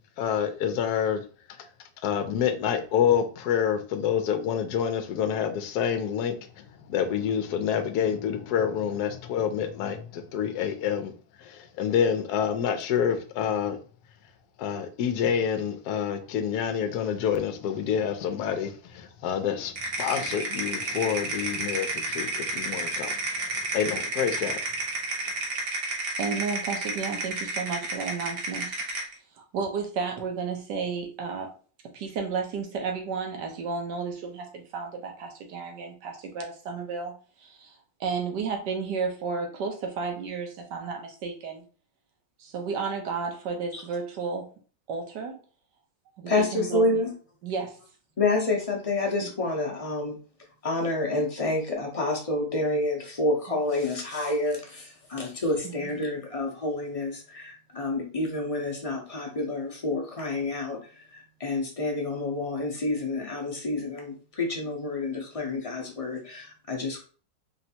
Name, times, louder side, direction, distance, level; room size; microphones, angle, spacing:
voice 1, 0.2-1.2 2.0-11.1 11.4-13.8 14.6-19.7 20.0-24.6, left 8 dB, 70° left, 1.1 m, -27 dB
sound 1, 19.8-29.1, right 2 dB, 60° right, 1.4 m, -31 dB
voice 2, 26.2-28.7 29.5-31.5 31.9-37.1 37.4-41.6 42.4-44.5 44.9-45.4 46.2-46.8 47.4-47.7 49.2-49.3 55.6-55.9, right 5 dB, 75° right, 1.5 m, -32 dB
voice 3, 46.3-47.1 48.2-50.2 50.6-67.0, left 2 dB, 30° left, 0.6 m, -28 dB
4.3 x 3.2 x 2.8 m
omnidirectional pair, 1.9 m